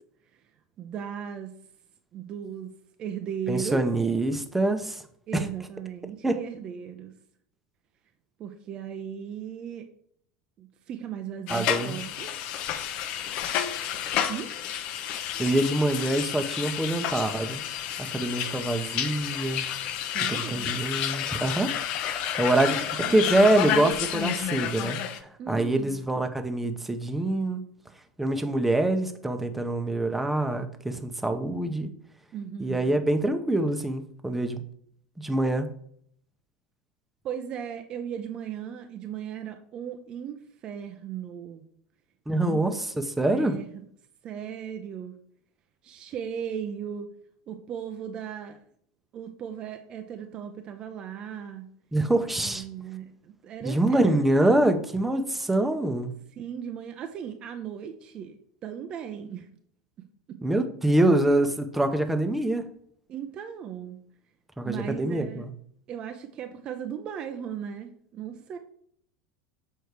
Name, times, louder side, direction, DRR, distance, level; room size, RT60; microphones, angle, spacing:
voice 1, 0.8-1.6 2.1-2.7 3.0-3.8 5.3-7.1 8.4-9.9 10.6-12.3 14.3-14.5 20.1-20.7 22.7-23.2 25.4-26.0 32.3-32.9 37.2-41.6 42.4-42.6 43.3-43.8 44.2-45.1 45.8-47.2 47.5-48.6 49.1-51.7 52.4-54.3 56.4-58.3 58.6-59.5 60.3-60.4 63.1-64.0 64.6-65.5 65.9-68.6, right 8 dB, 40° right, 6 dB, 0.6 m, -37 dB
voice 2, 3.5-5.0 5.3-5.4 6.2-6.4 11.5-12.0 15.4-17.6 18.0-19.6 20.3-21.7 22.4-25.0 25.5-27.6 28.2-31.9 32.6-34.6 35.2-35.7 42.3-43.6 51.9-52.6 53.6-56.1 60.4-62.7 64.6-65.5, right 1 dB, 10° right, 7 dB, 0.8 m, -25 dB
sound 1, 11.5-25.2, left 9 dB, 50° left, 0.7 m, -30 dB
6.5 x 4.5 x 4.8 m, 0.66 s
figure-of-eight pair, 75°, 2 cm